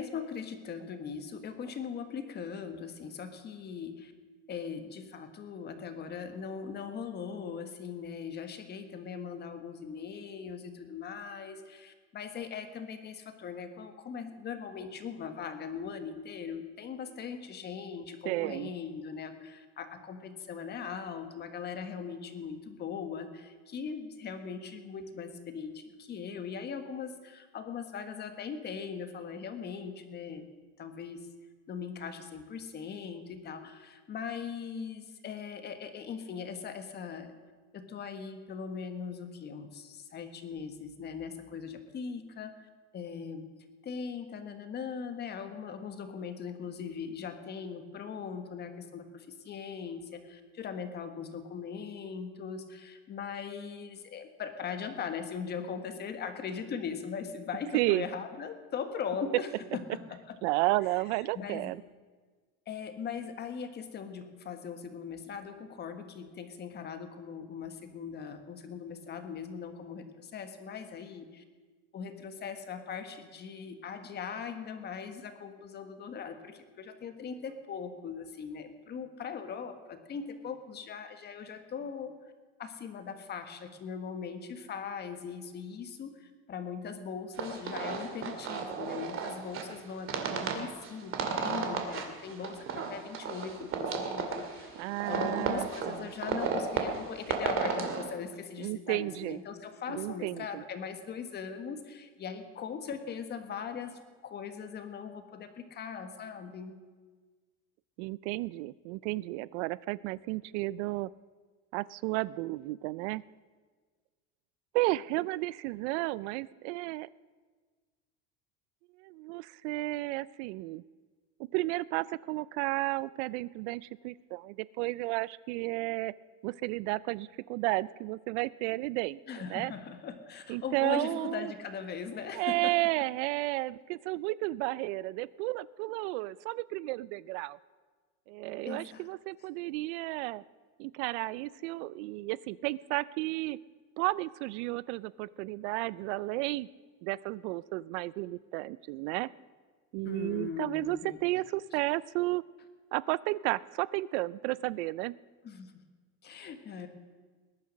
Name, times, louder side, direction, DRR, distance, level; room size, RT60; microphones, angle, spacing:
voice 1, 0.0-4.1 4.5-30.5 30.8-31.3 31.7-37.3 37.7-42.5 42.9-43.5 43.8-60.4 61.3-61.7 62.7-71.4 71.9-82.3 82.6-106.7 129.3-133.0 138.7-139.0 150.0-151.2 155.4-155.7 156.2-156.9, left 6 dB, 30° left, 8 dB, 1.4 m, -40 dB
voice 2, 18.2-18.7 57.7-58.1 60.4-61.8 90.2-90.7 94.8-95.9 98.6-99.4 99.9-100.6 108.0-111.1 111.7-113.2 114.7-117.1 119.0-120.8 121.5-126.1 126.4-129.2 129.5-129.7 130.5-131.5 132.3-137.6 138.3-140.4 140.8-143.6 144.0-146.7 147.0-149.3 149.9-152.4 152.9-155.1, right 20 dB, 90° right, 20 dB, 0.5 m, -32 dB
sound 1, 87.3-98.1, right 5 dB, 40° right, 2.2 m, -34 dB
20.5 x 10.5 x 6.3 m, 1.4 s
cardioid pair, 160°, 33 cm